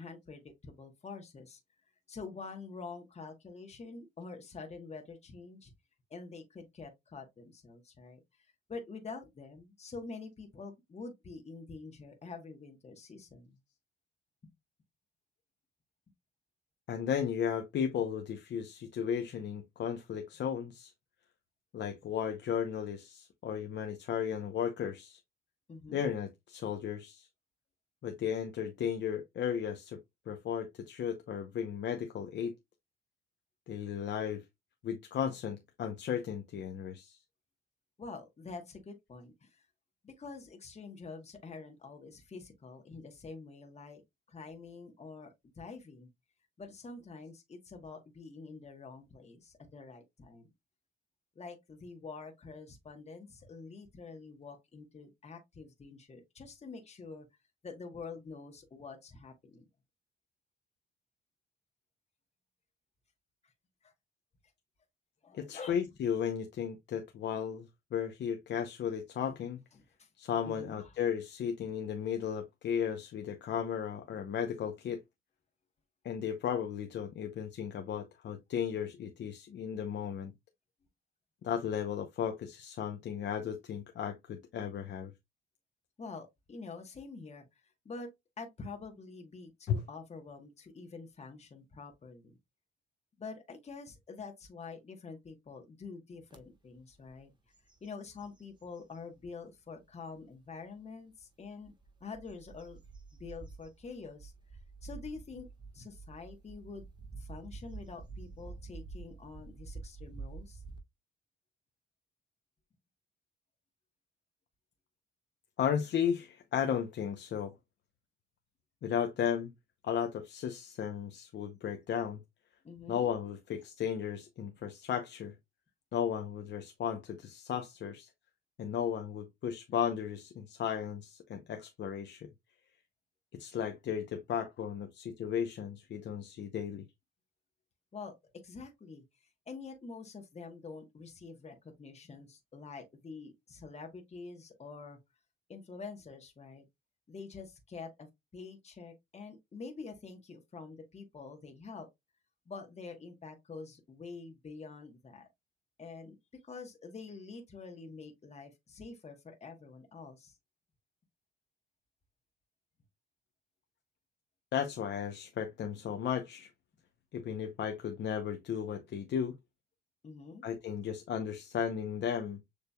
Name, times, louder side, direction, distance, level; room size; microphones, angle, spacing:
voice 1, 0.0-1.6 2.1-5.7 6.1-13.6 25.7-26.0 38.0-39.7 40.0-44.0 44.3-46.1 46.6-50.5 51.3-57.3 57.6-59.6 63.4-63.5 63.8-63.9 65.2-65.8 69.7-70.1 70.4-71.0 86.0-88.1 88.4-92.4 93.2-97.3 97.8-101.7 102.0-102.8 103.2-104.3 104.8-105.5 105.7-106.9 107.2-110.6 122.6-123.1 137.9-138.1 138.4-145.0 145.5-146.6 147.1-151.9 152.5-155.3 155.8-156.2 156.4-160.4 170.0-170.4, left 4 dB, 35° left, 1.2 m, -47 dB
voice 2, 16.9-20.9 21.7-25.2 25.9-27.3 28.0-30.0 30.3-32.6 33.7-34.4 34.8-37.2 65.3-69.6 70.2-75.0 76.0-80.3 81.4-85.1 89.7-89.8 115.6-117.5 118.8-119.5 119.8-122.2 122.9-125.3 125.9-128.1 128.6-132.3 133.3-136.8 164.5-166.5 167.1-169.4 170.4-172.4, left 8 dB, 65° left, 0.8 m, -35 dB
sound 1, 96.3-96.4 96.9-97.2 97.5-99.0 99.6-99.7 101.4-110.8, right 4 dB, 20° right, 1.4 m, -48 dB
6.8 x 3.2 x 2.3 m
cardioid pair, 90°, 20 cm